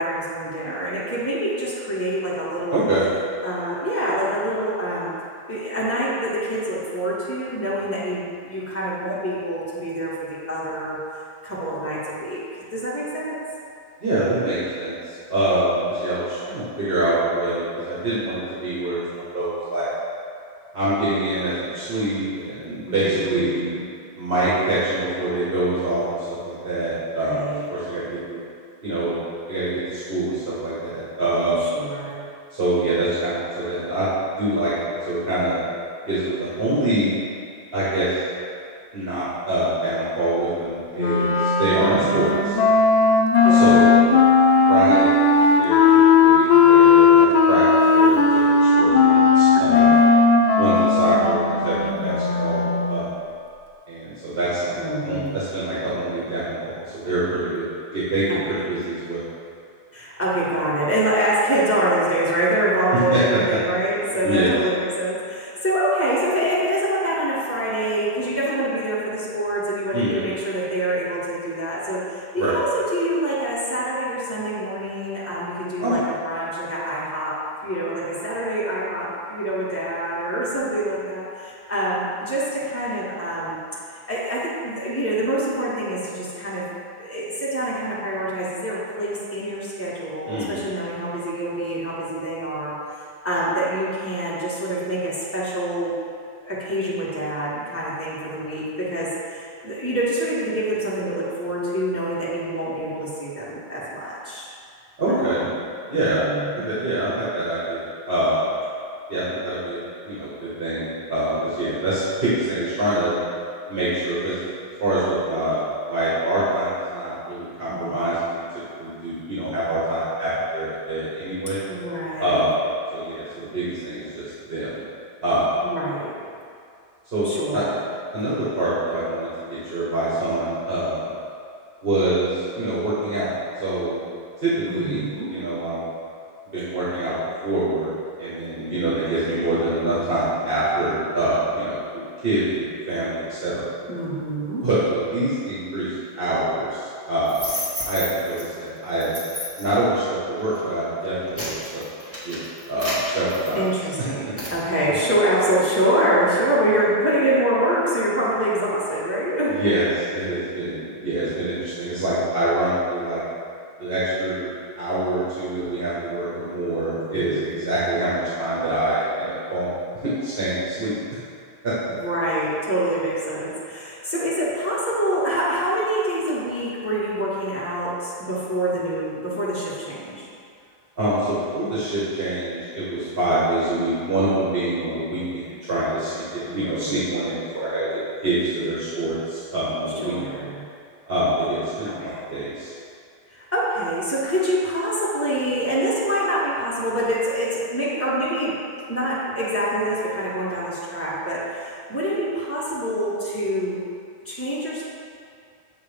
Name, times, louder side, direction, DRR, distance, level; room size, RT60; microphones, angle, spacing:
voice 1, 0.0-2.9 3.4-5.1 5.5-12.4 12.7-13.4 22.9-23.8 27.1-27.6 31.7-32.3 41.9-42.4 43.4-43.8 49.5-49.9 54.8-55.4 58.3-58.4 59.9-83.6 84.1-86.6 87.0-92.7 93.2-96.0 96.4-104.5 105.1-105.5 105.9-106.7 117.7-118.1 121.7-122.5 125.6-126.1 127.2-127.8 134.7-135.3 143.9-144.7 153.5-159.6 166.9-167.5 171.9-180.3 186.5-187.1 190.0-190.6 191.8-192.2 193.3-198.6 198.9-203.8 204.2-204.8, right 1 dB, 15° left, -8 dB, 1.3 m, -25 dB
voice 2, 2.7-3.0 14.0-19.9 20.7-23.6 24.1-27.4 27.7-28.4 28.8-29.2 29.5-31.7 32.6-34.1 34.4-35.6 36.1-37.1 37.7-38.1 38.9-42.5 43.5-44.1 44.7-45.8 46.2-47.6 47.9-48.1 48.5-49.9 50.5-53.1 53.9-54.8 55.0-57.6 57.9-59.3 62.9-63.2 64.2-64.5 69.9-70.3 72.4-72.5 75.8-76.0 90.3-90.7 105.0-105.4 105.9-106.3 106.5-108.4 109.1-113.2 113.7-114.4 114.8-118.2 118.8-121.6 122.2-122.5 122.9-124.8 125.2-125.5 127.1-127.6 128.1-129.3 129.7-131.1 131.8-133.3 133.6-134.1 134.4-135.0 135.3-135.9 136.5-137.1 137.4-137.9 138.2-143.7 144.6-145.9 146.2-147.6 147.8-149.2 149.6-151.8 152.2-153.6 159.5-163.2 163.8-164.5 164.8-169.7 170.2-170.9 171.6-171.7 181.0-187.9 188.2-190.4 191.1-192.7, right 1 dB, 65° right, -11 dB, 1.5 m, -25 dB
Wind instrument woodwind instrument, 41.0-53.0, left 4 dB, 85° left, 0.8 m, -16 dB
sound 1, 147.3-148.4 149.0-149.8 150.4-150.6 151.0-153.9 154.4-154.6, equal, 15° right, 1.4 m, -31 dB
7.5 x 2.9 x 5.0 m, 2.3 s
omnidirectional pair, 1.0 m